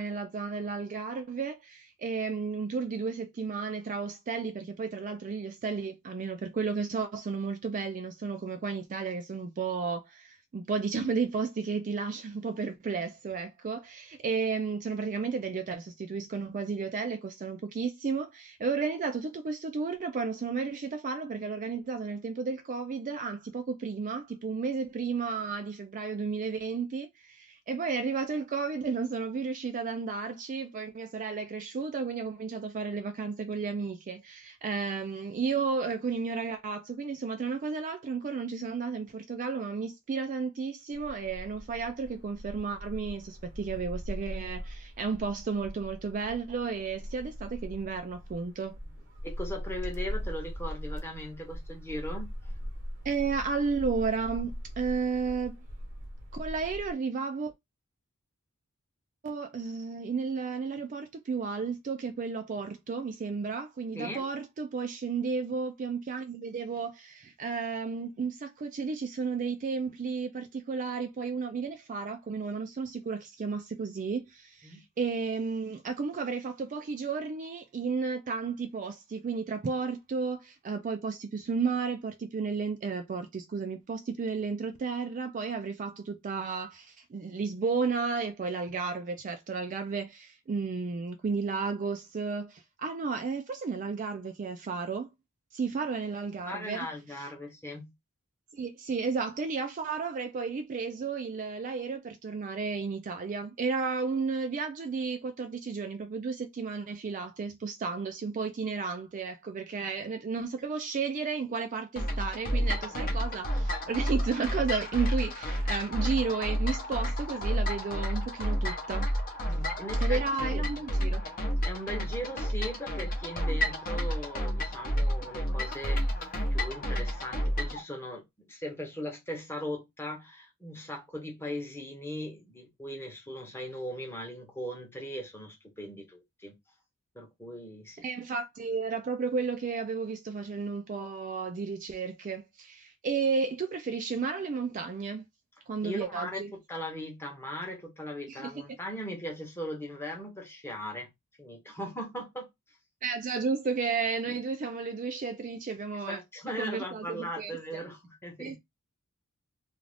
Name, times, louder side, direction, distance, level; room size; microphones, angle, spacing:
voice 1, 0.0-48.8 53.0-55.5 56.3-57.5 59.2-95.1 95.5-96.9 98.5-119.1 120.0-121.2 138.0-145.2 145.7-146.5 148.3-148.6 153.0-156.2 156.6-157.8 158.4-158.6, right 5 dB, 35° right, 0.3 m, -33 dB
sound 1, 40.9-56.9, equal, 55° right, 0.8 m, -40 dB
voice 2, 49.2-52.3 63.9-64.3 74.6-74.8 96.4-97.9 119.5-120.2 120.5-120.8 121.6-126.0 126.5-136.6 137.1-138.0 145.8-151.1 151.4-152.5 156.1-158.6, equal, 10° left, 0.8 m, -39 dB
sound 2, 112.0-127.8, equal, 40° left, 0.7 m, -30 dB
2.5 x 2.4 x 3.2 m
head